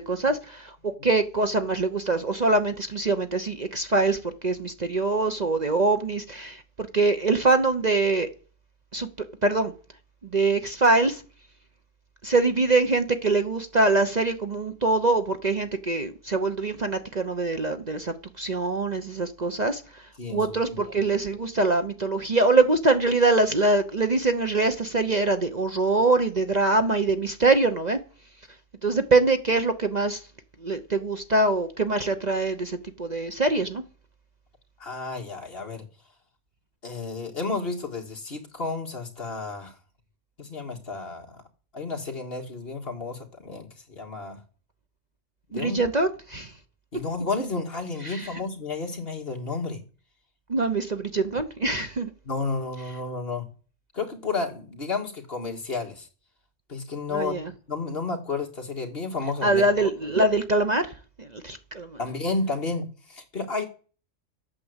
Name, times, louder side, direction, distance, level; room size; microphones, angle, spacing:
voice 1, 0.0-6.6 6.9-8.3 8.9-9.7 10.2-11.2 12.2-19.8 20.3-28.0 28.8-30.2 30.6-33.8 45.5-46.5 48.0-48.3 50.5-52.1 57.1-57.5 59.4-62.0, right 3 dB, 35° right, 1.0 m, -24 dB
voice 2, 20.2-20.8 34.8-35.9 36.8-39.8 40.4-41.4 41.7-44.4 45.5-45.8 46.9-49.8 52.2-53.5 53.9-56.1 56.7-57.4 57.7-59.6 62.0-63.7, left 3 dB, 50° left, 2.4 m, -31 dB
12.0 x 8.7 x 8.1 m
omnidirectional pair, 1.3 m